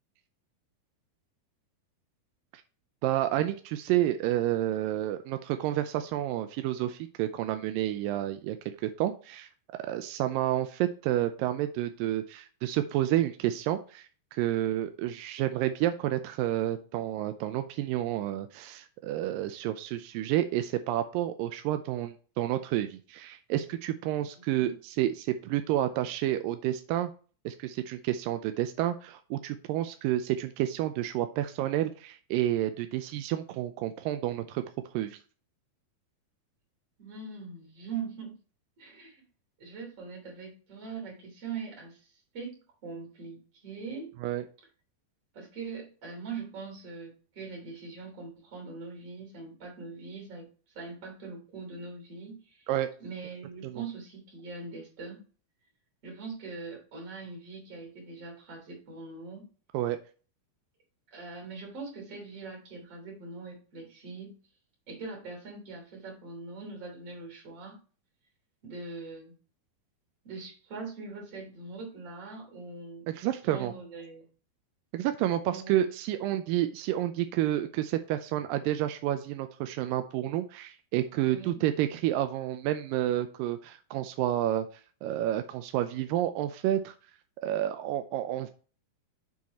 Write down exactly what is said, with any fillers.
Bah, Annick, tu sais, euh, notre conversation philosophique qu'on a menée il y a, il y a quelque temps, euh, ça m'a en fait euh, permis de, de, de se poser une question que j'aimerais bien connaître euh, ton, ton opinion euh, euh, sur ce sujet et c'est par rapport au choix dans, dans notre vie. Est-ce que tu penses que c'est, c'est plutôt attaché au destin? Est-ce que c'est une question de destin ou tu penses que c'est une question de choix personnel et de décision qu'on qu'on prend dans notre propre vie? Hmm. Je vais être honnête avec toi, la question est assez compliquée Ouais, parce que euh, moi je pense euh, que les décisions qu'on prend dans nos vies, ça impacte nos vies, ça, ça impacte le cours de nos vies, ouais, mais je exactement. pense aussi qu'il y a un destin. Je pense que on a une vie qui a été déjà tracée pour nous, Ouais, euh, mais je pense que cette vie-là qui est tracée pour nous est flexible et que la personne qui a fait ça pour nous nous a donné le choix de de soit suivre cette route-là ou exactement. prendre les... Exactement, parce que Ouais. si on dit, si on dit que, que cette personne a déjà choisi notre chemin pour nous et que Oui, tout est écrit avant même euh, que qu'on soit, euh, qu'on soit vivant, en fait, euh, on,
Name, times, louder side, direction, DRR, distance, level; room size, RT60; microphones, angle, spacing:
voice 1, 3.0-8.6 8.8-9.5 9.8-27.1 27.5-34.6 34.9-35.2 44.2-44.4 52.7-52.9 53.6-53.8 59.7-60.0 73.1-73.7 74.9-84.7 85.0-87.0 87.4-88.5, right 13 dB, 85° right, 9 dB, 2.0 m, -30 dB
voice 2, 37.0-38.4 38.8-39.2 39.6-42.0 42.3-44.1 45.3-50.5 50.8-52.7 53.0-55.2 56.0-59.4 61.1-64.4 64.9-67.8 68.6-69.3 70.2-73.0 73.5-74.2 75.4-75.9 81.3-81.6, right 4 dB, 40° right, 0 dB, 3.8 m, -42 dB
7.1 x 4.6 x 4.1 m, 0.38 s
omnidirectional pair, 4.5 m